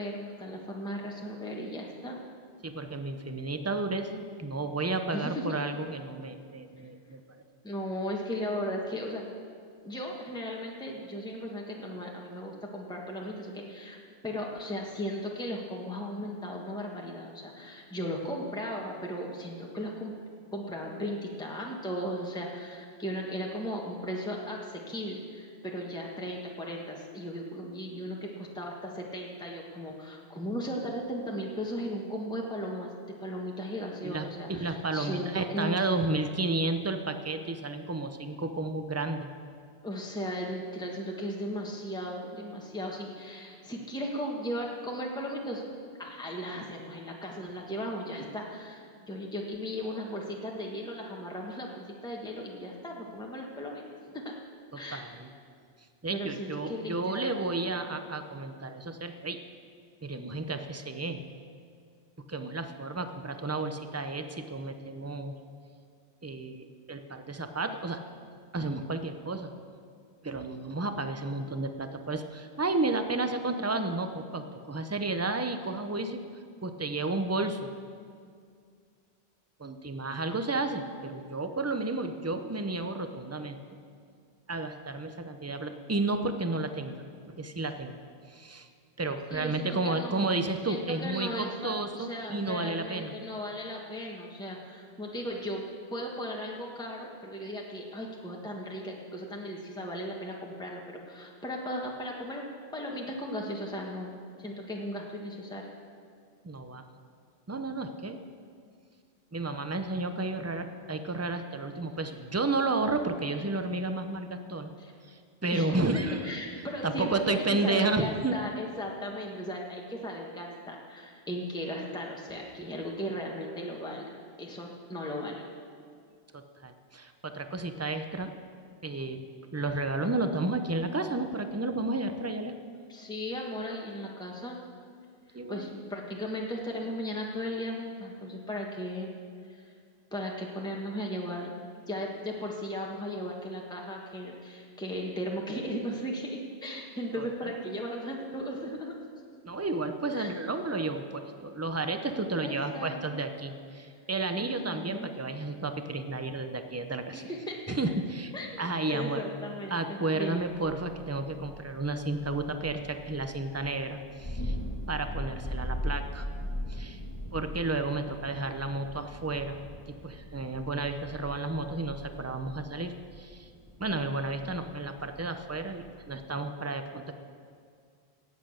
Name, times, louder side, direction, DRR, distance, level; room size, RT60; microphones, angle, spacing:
voice 1, 0.0-2.2 5.1-5.6 7.6-9.2 9.8-14.0 14.2-20.1 20.5-32.9 33.2-35.9 39.8-45.7 46.0-53.8 54.1-54.3 54.8-55.0 56.1-57.4 89.3-90.2 90.7-95.6 95.9-102.4 102.7-104.1 104.4-105.6 114.8-114.9 115.5-125.4 132.9-134.6 135.5-139.1 139.5-139.7 140.1-141.5 141.9-148.9 150.1-150.4 152.4-153.0 154.4-155.1 157.1-157.8 158.3-160.4, equal, 5° left, -1 dB, 1.4 m, -36 dB
voice 2, 2.6-7.2 34.0-39.3 54.7-55.3 56.0-59.4 60.0-61.2 62.3-65.3 66.2-68.0 68.5-69.5 70.2-76.2 76.6-77.7 79.6-83.6 84.5-87.0 87.4-88.0 88.3-88.7 89.0-93.1 106.4-106.8 107.5-108.2 109.3-114.7 115.1-116.3 116.8-118.4 126.3-128.3 128.8-129.2 129.5-132.5 135.3-135.7 147.1-147.3 149.4-157.2 157.7-158.3 158.6-159.2 159.7-164.6 164.9-166.2 166.7-167.0 167.3-169.6 169.9-173.5 173.8-177.1, right 2 dB, 15° right, 8 dB, 0.6 m, -32 dB
Thunder, 160.6-176.3, left 1 dB, 20° left, 2.1 m, -40 dB
17.5 x 8.0 x 6.5 m, 2.2 s
omnidirectional pair, 1.1 m